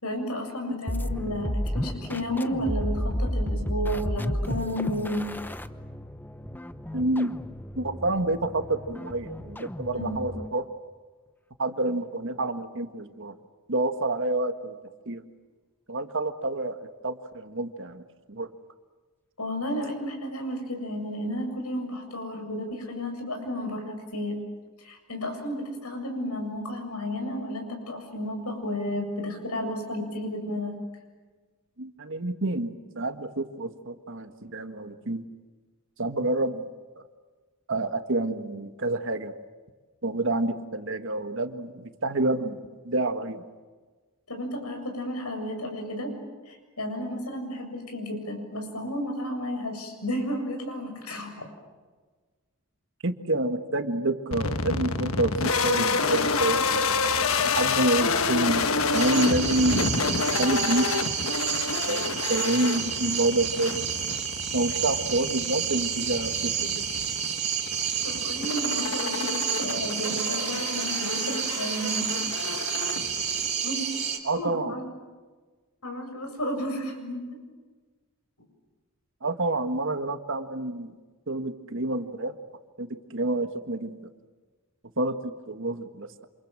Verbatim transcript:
طب أنت أصلًا بتعمل أكل بشكل يومي والّا بتخطط الأسبوع والّا بتقرر يوميًا؟ إمم، مؤخرًا بقيت أخطط يوميًا، جِبت برضه خمس أطباق وأحضّر المكونات على مرتين في الأسبوع، ده وفّر عليّا وقت وتفكير، كمان خلّى الطبخ الطبخ ممتع مش مرهق. والله أنا بقيت محتاجة أعمل كده يعني، لإن أنا كل يوم باحتار وده بيخلّيني أطلب أكل من برّه كتير. أنت أصلًا بتستخدم مواقع معيّنة والّا أنت بتقف في المطبخ وبتخترع الوصفة اللي بتيجي في دماغك؟ يعني الاتنين، ساعات باشوف وصفات على انستجرام أو يوتيوب، ساعات باجرّب أ أكلة من كذا حاجة موجودة عندي في التلاجة، وده بيفتح لي باب إبداع رهيب. طب أنت جرّبت تعمل حلويات قبل كده؟ يعني أنا مثلًا باحب الكيك جدًا، بس عمره ما طلع معايا هش، دايمًا بيطلع مكتوم. الكيك محتاج دقة، لازم تفضل السكر والنشا كويس لحد ما يستوي، كمان لازم تخلّي الكيك تستخدمي بيكنج باودر كويس، لو مشيتِ على الخطوات بالضبط النتيجة هتفرق جدًا. طب قُل لي المكونات البسيطة بتبقى بتوفّر لك مجهود آآ آه طبعًا، عملت عملت وصفة آه طبعًا، مرّة جرّبت أعمل شوربة كريمة بالفراخ، حطيت الكريمة وهي سخنة جدًا وفرطت وباظت بس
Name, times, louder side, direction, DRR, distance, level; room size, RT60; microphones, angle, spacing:
voice 1, 0.0-5.3 9.9-10.2 19.4-24.4 24.8-30.8 44.3-46.2 46.5-51.5 68.0-72.2 73.6-73.9 74.4-74.8 75.8-77.4, equal, 80° left, 4 dB, 7.6 m, -32 dB
sound 1, 0.9-10.6, equal, 10° left, 0.9 m, -32 dB
voice 2, 6.9-7.3 7.8-10.7 11.6-13.3 13.7-14.8 15.1-15.2 15.9-18.0 18.3-18.5 31.8-35.2 36.0-36.7 37.7-39.3 40.0-42.6 42.8-43.4 53.0-56.6 57.4-60.9 61.9-63.9 64.5-67.0 74.2-74.8 79.2-80.9 81.3-82.4 82.8-84.1 85.0-86.3, right 2 dB, 60° right, 8 dB, 1.7 m, -28 dB
sound 2, 54.3-73.5, left 4 dB, 65° left, 1.5 m, -29 dB
sound 3, 58.9-74.2, right 7 dB, 30° right, 4.1 m, -30 dB
28.0 x 27.5 x 7.6 m, 1.4 s
head